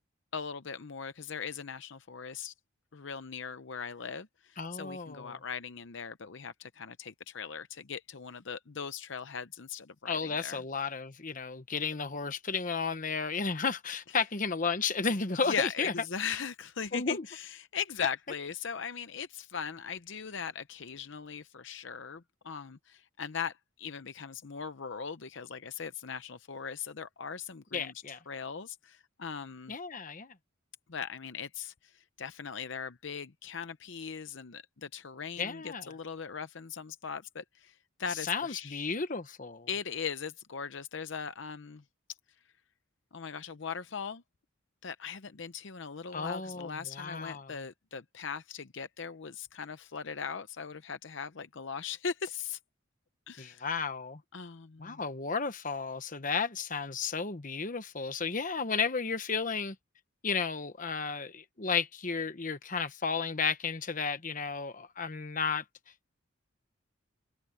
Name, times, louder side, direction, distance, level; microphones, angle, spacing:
voice 1, 0.3-2.5 2.9-10.6 15.4-27.9 28.3-29.7 30.9-39.0 39.7-41.8 43.1-44.2 44.8-52.6 53.3-53.7 54.3-55.0, left 6 dB, 60° left, 0.7 m, -39 dB
voice 2, 4.6-5.4 10.1-15.9 16.3-16.4 16.9-17.3 27.7-28.2 29.7-30.3 35.4-35.9 38.2-39.7 46.1-47.5 53.4-54.2 54.8-59.7 60.2-65.6, left 5 dB, 40° left, 1.0 m, -33 dB
head